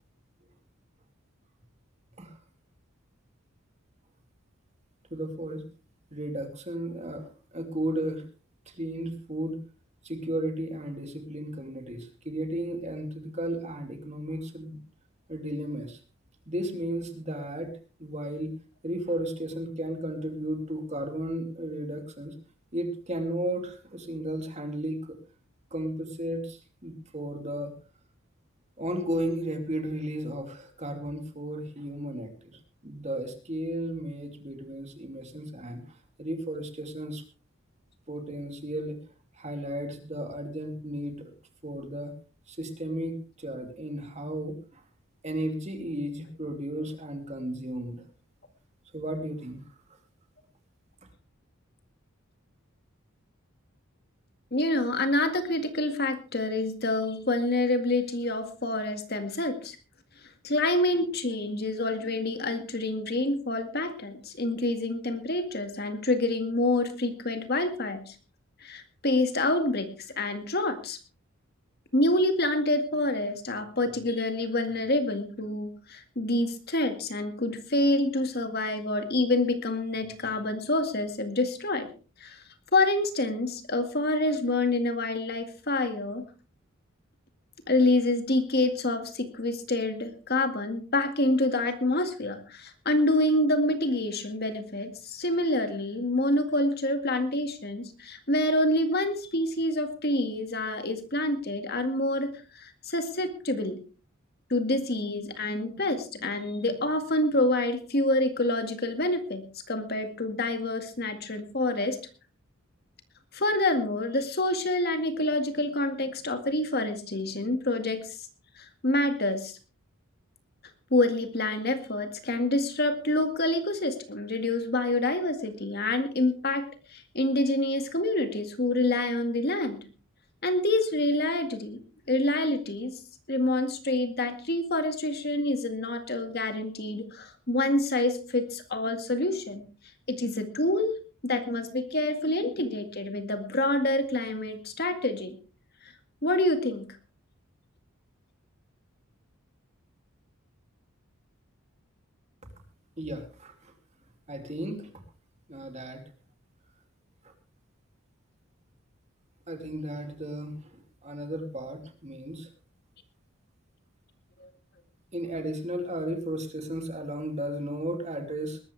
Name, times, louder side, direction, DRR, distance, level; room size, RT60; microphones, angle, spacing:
voice 1, 5.1-5.7 6.1-8.2 8.7-9.6 10.0-14.8 15.3-16.0 16.5-17.7 18.0-18.5 18.8-22.3 22.7-25.2 25.7-27.7 28.8-37.2 38.1-39.0 39.3-41.3 41.6-42.1 42.5-44.8 45.2-48.0 48.9-50.0 153.0-153.7 154.3-154.9 155.5-156.0 157.2-157.3 159.5-162.5 165.1-168.6, right 1 dB, 30° right, 5 dB, 2.7 m, -34 dB
voice 2, 54.5-59.8 60.4-68.1 68.6-69.9 70.2-71.0 71.9-81.9 82.2-82.4 82.7-86.2 87.7-103.8 104.5-112.0 113.3-118.2 118.6-119.5 120.9-129.8 130.4-131.8 132.1-132.9 133.3-139.6 140.1-141.0 141.2-145.4 146.2-146.9 164.4-164.5, left 2 dB, 45° left, 7 dB, 2.0 m, -27 dB
21.0 x 13.0 x 3.4 m, 0.34 s
head